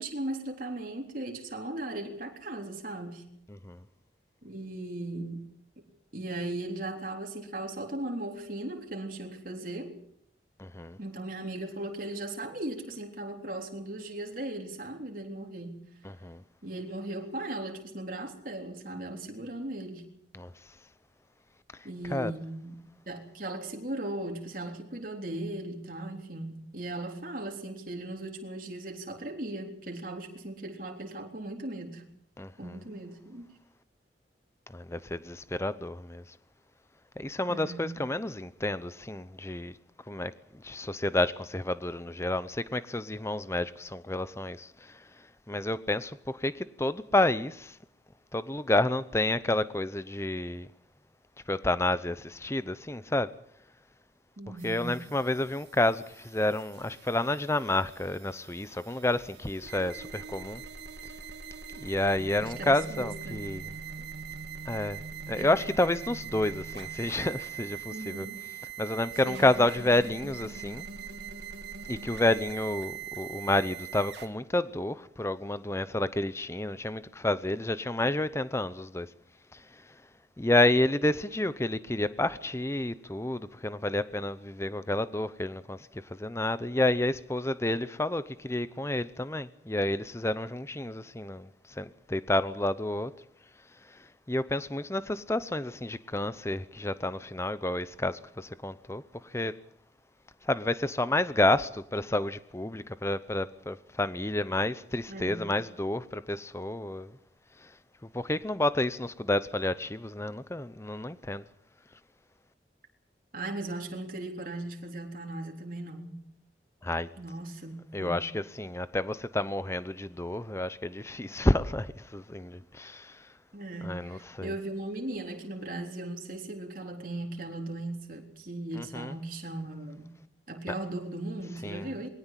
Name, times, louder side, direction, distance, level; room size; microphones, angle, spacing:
voice 1, 0.0-3.2 4.4-5.5 5.8-5.9 6.1-10.0 11.0-15.7 16.6-20.1 21.8-32.1 32.6-33.5 37.5-38.0 54.4-55.0 62.4-63.5 65.4-65.6 67.9-68.4 69.3-69.5 105.1-105.5 113.3-116.3 117.2-118.3 123.5-130.1 130.5-132.1, right 1 dB, 50° right, 3.7 m, -38 dB
voice 2, 3.5-3.8 10.6-11.0 16.0-16.4 20.3-20.5 22.1-22.3 32.4-32.8 34.7-36.2 37.2-39.7 40.1-45.0 45.5-47.8 48.3-50.7 51.5-53.3 54.6-60.6 61.7-63.6 64.7-68.3 68.8-70.9 71.9-79.1 79.5-79.6 80.4-93.1 93.9-94.0 94.3-99.0 99.3-99.5 100.4-107.1 108.1-111.4 116.8-117.1 117.9-123.3 123.8-124.5 128.7-129.2 131.6-132.1, left 1 dB, 15° left, 0.8 m, -30 dB
sound 1, 54.6-74.3, right 7 dB, 75° right, 2.2 m, -42 dB
22.0 x 18.0 x 7.6 m
head